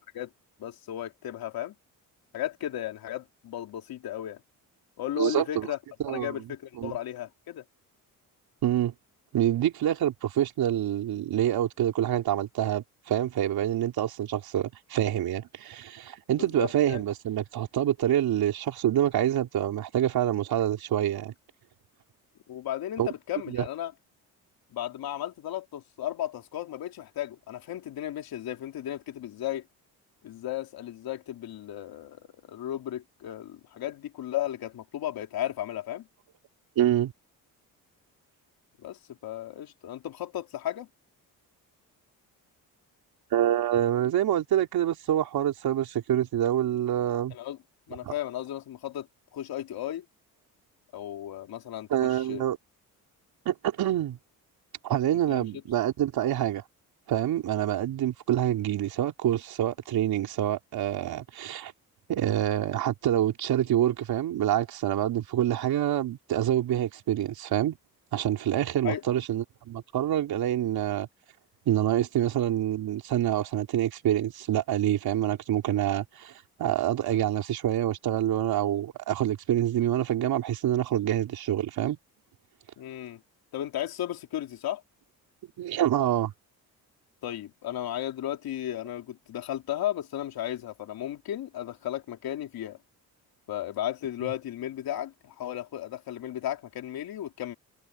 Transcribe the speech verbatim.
حاجات بس هو يكتبها، فاهم؟ حاجات كده يعني، حاجات ب- بسيطة قوي يعني. اقول له قول لي بالظبط فكرة، طب انا جايب بسيطة. الفكرة ندور عليها كده. امم بيديك في الاخر بروفيشنال لاي اوت كده، كل حاجه انت عملتها فاهم، فيبقى باين ان انت اصلا شخص فاهم يعني. انت بتبقى بالظبط فاهم، يعني. بس انك تحطها بالطريقه اللي الشخص اللي قدامك عايزها بتبقى محتاجه فعلا مساعده شويه يعني. وبعدين هو انت بتكمل ده. يعني. انا بعد ما عملت ثلاث تص... اربع تاسكات ما بقتش محتاجه. انا فهمت الدنيا ماشيه ازاي، فهمت الدنيا بتكتب ازاي، ازاي اسال، ازاي اكتب ال- الروبريك، الحاجات دي كلها اللي كانت مطلوبه بقيت عارف اعملها، فاهم؟ امم بس فقشطه. انت مخطط لحاجه؟ آه زي ما قلت لك كده، بس هو حوار السايبر سيكيورتي ده وال انا قصدي، ما انا فاهم، انا قصدي مثلا مخطط تخش اي تي اي، او مثلا تخش آه حاليا انا انترنشيبس. بقدم في اي حاجه فاهم، انا بقدم في كل حاجه تجيلي، سواء كورس سواء تريننج سواء آه آه حتى لو تشاريتي ورك فاهم، بالعكس انا بقدم في كل حاجه ازود بيها اكسبيرينس فاهم، عشان في الاخر ما عايز اضطرش ان انا لما اتخرج الاقي ان ان انا ناقصني مثلا سنه او سنتين اكسبيرينس، لا ليه فاهم، انا كنت ممكن أ- أ- اجي على نفسي شويه واشتغل وانا او اخد الاكسبيرينس دي من وانا في الجامعه، بحيث ان انا اخرج جاهز للشغل فاهم. امم طب انت عايز سايبر سيكيورتي صح؟ اه. طيب انا معايا دلوقتي، انا كنت دخلتها بس انا مش عايزها، فانا ممكن ادخلك مكاني فيها. فابعت لي دلوقتي الميل بتاعك، حاول اخد ادخل الميل بتاعك مكان ميلي وتكمل.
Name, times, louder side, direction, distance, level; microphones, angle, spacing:
voice 1, 0.6-1.7 2.3-4.4 5.0-5.8 6.1-7.6 16.4-17.0 22.5-23.9 24.7-29.6 30.2-36.1 38.8-40.9 47.3-47.6 47.9-49.1 49.3-50.0 50.9-51.9 52.3-52.5 55.1-55.4 68.8-69.0 82.8-83.2 83.5-84.8 87.2-92.8 93.5-97.6, left 12 dB, 70° left, 3.2 m, -35 dB
voice 2, 5.2-5.7 6.0-6.5 6.8-6.9 8.6-8.9 9.3-21.3 23.0-23.1 23.5-23.6 36.8-37.1 43.3-47.3 48.0-48.1 51.9-52.6 53.5-54.2 54.8-56.6 57.1-61.7 62.1-67.8 68.1-71.1 71.7-76.3 76.6-82.0 85.6-86.3, right 11 dB, 75° right, 3.8 m, -26 dB
cardioid pair, 90°, 37 cm